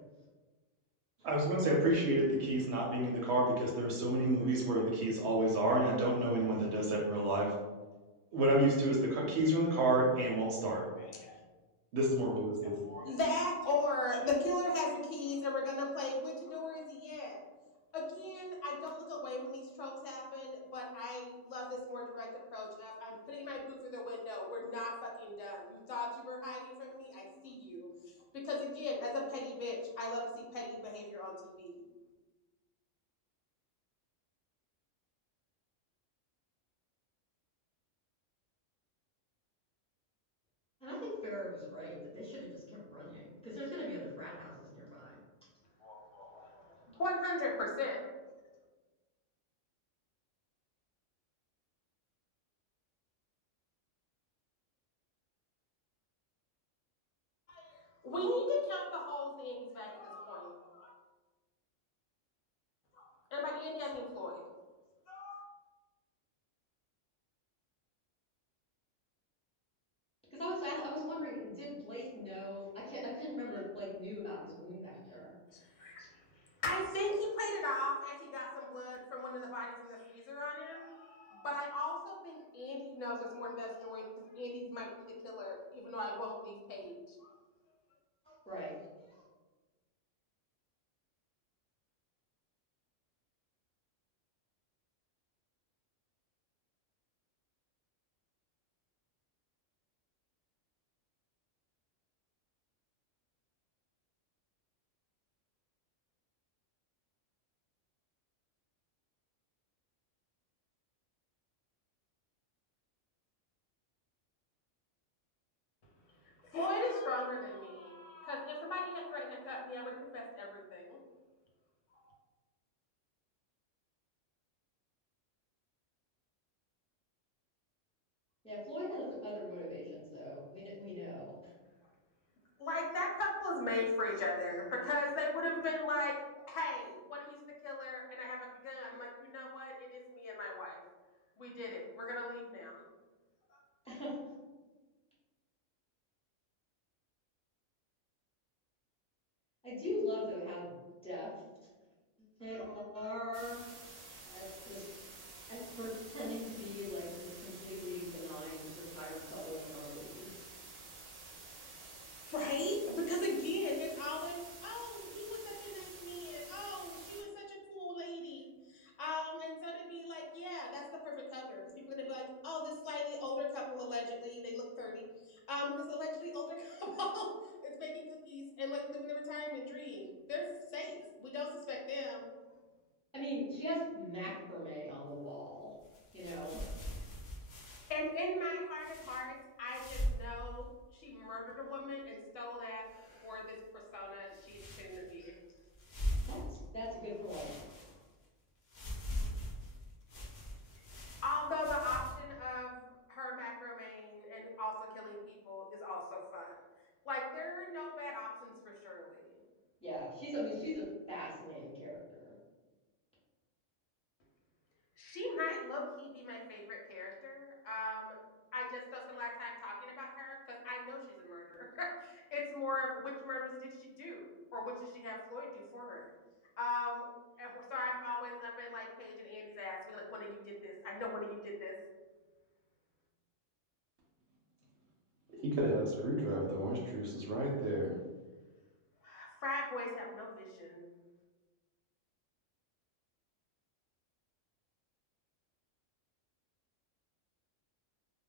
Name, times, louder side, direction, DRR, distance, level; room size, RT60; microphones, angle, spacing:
voice 1, 1.2-7.5 8.3-10.8 11.9-12.7 235.4-238.0, right 1 dB, 65° right, -2 dB, 0.8 m, -30 dB
voice 2, 11.0-11.4 12.6-17.4 17.9-27.9 28.3-31.7 45.8-48.0 57.5-60.9 62.9-64.4 65.1-65.5 75.5-76.0 76.6-84.1 84.3-84.9 85.2-87.3 116.2-121.0 122.0-122.1 132.6-136.2 136.5-140.8 141.4-142.8 143.5-143.6 161.8-180.5 180.7-182.3 187.9-192.8 193.2-195.4 201.2-206.5 207.0-209.3 215.0-218.2 218.5-224.2 224.5-226.0 226.6-227.1 227.4-231.7 239.0-240.8, left 2 dB, 75° left, -1 dB, 1.0 m, -39 dB
voice 3, 40.8-45.2 46.2-46.8 70.3-75.3 76.0-76.1 88.2-88.7 89.0-89.3 128.4-131.5 143.8-144.3 149.6-150.7 151.0-151.3 152.4-153.7 154.3-154.9 155.5-160.3 183.1-185.7 186.1-186.8 196.3-198.0 209.8-212.3, left 1 dB, 5° left, -8 dB, 0.7 m, -42 dB
sound 1, 153.3-167.2, right 3 dB, 85° right, 0.3 m, -52 dB
sound 2, 185.8-188.0 188.8-189.2 189.7-190.3 190.6-190.7 191.2-191.8 192.8-193.5 194.3-195.2 195.7-196.9 197.2-198.2 198.7-202.2, equal, 60° left, 0.5 m, -41 dB
2.2 x 2.2 x 3.3 m, 1.2 s
omnidirectional pair, 1.3 m